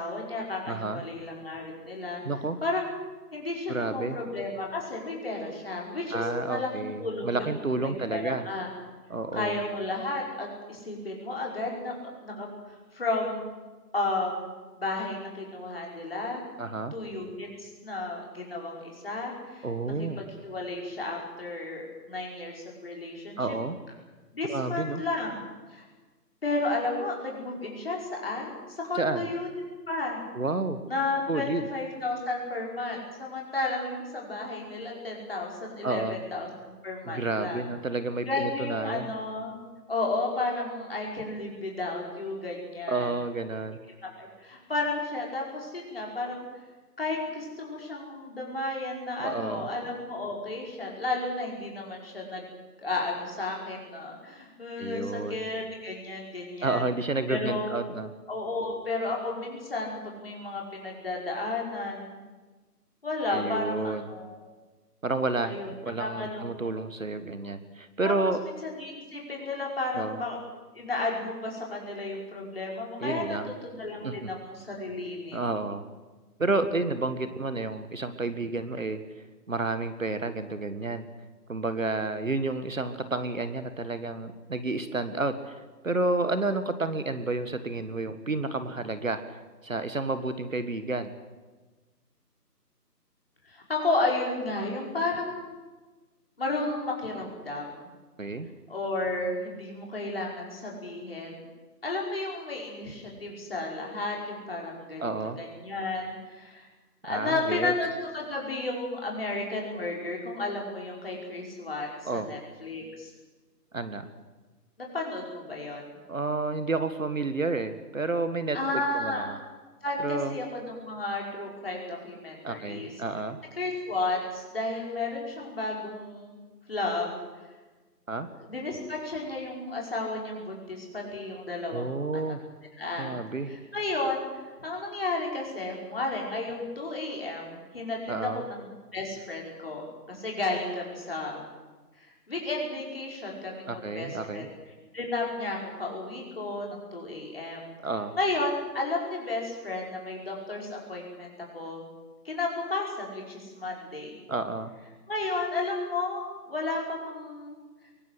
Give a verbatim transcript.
asawa niya, Uh-huh. kakahiwalay lang nga rin nila. Naku. Parang hindi siya Grabe. namomroblema kasi may pera siya, which is Ah, malaking okey. tulong yun Malaking kung tulong may pera talaga. ka. Kaya Oo. mo lahat at isipin mo agad naka naka from, um, bahay na kinuha nila, Uh-huh. two units na ginawang isa, Oh. nakipaghiwalay siya after nine years of relationship, Oo. this Grabe month 'no? lang. Pero alam mo nag-move-in siya saan? Sa condo Saan? unit pa, Wow, na twenty solid. five thousand per month, samantalang yung sa bahay nila ten thousand, Oo. eleven thousand per month Grabe lang. 'no, talagang may Grabe yung pinatunayan. ano oo, parang I can live without you, ganyan. Oo, Hindi gano'n. kita kay parang siya tapos yun nga, parang kahit gusto mo siyang damayan na ano, Oo. alam mo okey siya, lalo na hindi naman siya nag-aano sa'kin na, "Ah, Ayun. sakit," ganyan, Oo, ganyan. hindi siya nagve-vent Pero out 'no? oo, pero ako minsan 'pag may mga pinagdadaanan, wala, parang Ayun. ano Parang wala, ayun, walang nakakalungkot. tumutulong sa'yo, ganyan. Tapos Pero minsan iisipin nila parang Oo. ba ina-add mo pa sa kanila yung problema mo, kaya Yun lang. natuto na lang din akong sarilinin. Oo. Pero ayun nabanggit mo na yung isang kaibigan mo, eh, maraming pera ganito, ganyan. Kumbaga yun yung isang katangian niya na talagang nag-i-stand out. Pero ano-anong katangian ba yung sa tingin mo yung pinakamahalaga sa isang mabuting kaibigan? Ako ayun nga, yung parang marunong makiramdam Okey. or hindi mo kailangan sabihin. Alam mo yung may initiative sa lahat, yung parang ganito, Oo. ganyan. Ah, Ah, na pinanood gets. ko kagabi yung American Murder, kung alam mo yung kay Chris Watts sa Oh. Netflix. Ano? Napanood mo ba yun? Ah, hindi ako familiar, eh, pero may Netflix naman ako. Ah, fan Pero kasi ako nung mga true crime Okey, documentaries. Si oo. Chris Watts dahil meron siyang bagong love Ah? dinispatcha niya yung asawa niyang buntis pati yung dalawang anak Oh, nila. grabe. Ngayon, ang nangyari kasi kunwari ngayong two A-M hinatid ako Oo. ng best friend ko, kasi galing kami sa weekend vacation kaming Okey, mag-best friend. okey. Rinap niya ako kauwi ko ng two A-M. Oh. Ngayon, alam ni best friend na may doctor's appointment ako kinabukasan, which is Monday. Oo. Ngayon, alam mo wala pa 'tong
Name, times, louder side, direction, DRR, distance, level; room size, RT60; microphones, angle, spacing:
voice 1, 0.0-2.2 2.6-2.9 3.3-7.5 7.8-8.7 9.3-11.9 12.2-12.5 12.9-13.4 13.9-16.4 16.9-23.5 24.3-25.4 25.7-25.8 26.4-29.5 29.9-30.2 30.9-37.6 38.3-39.6 39.9-43.1 44.2-46.5 47.0-52.4 52.8-56.8 57.3-57.7 58.3-62.2 63.0-64.4 65.4-65.7 66.0-66.5 68.0-68.1 68.6-70.4 70.7-75.4 93.5-95.6 96.4-97.9 98.7-101.4 101.8-105.1 105.4-106.7 107.0-113.1 114.8-115.9 118.5-119.3 119.8-122.9 123.6-126.4 126.7-127.2 128.3-132.3 132.8-133.1 133.5-141.4 142.0-144.5 144.9-147.7 148.1-151.8 152.3-154.2 155.1-157.6, left 2 dB, 35° left, -1 dB, 5.3 m, -33 dB
voice 2, 0.7-1.0 2.2-2.6 3.7-4.2 6.1-8.5 9.1-9.6 16.6-16.9 19.6-20.2 23.4-23.8 24.5-25.0 28.9-29.3 30.3-30.8 31.3-31.7 35.8-36.2 37.0-39.1 42.9-43.8 49.2-49.7 54.8-55.4 56.6-58.1 63.3-64.1 65.0-65.6 65.8-68.4 69.9-70.2 73.0-73.5 74.0-74.3 75.3-75.8 76.4-79.0 79.5-81.0 81.5-91.1 98.2-98.5 105.0-105.4 107.1-107.7 112.0-112.3 113.7-114.1 116.1-118.6 118.9-119.4 120.0-120.3 122.4-123.4 128.1-128.3 131.7-132.4 133.0-133.5 138.1-138.4 143.7-144.5 147.8-148.2 154.3-154.7, right 3 dB, 55° right, 11 dB, 1.6 m, -30 dB
22.5 x 19.0 x 7.9 m, 1.3 s
figure-of-eight pair, 180°, 49 cm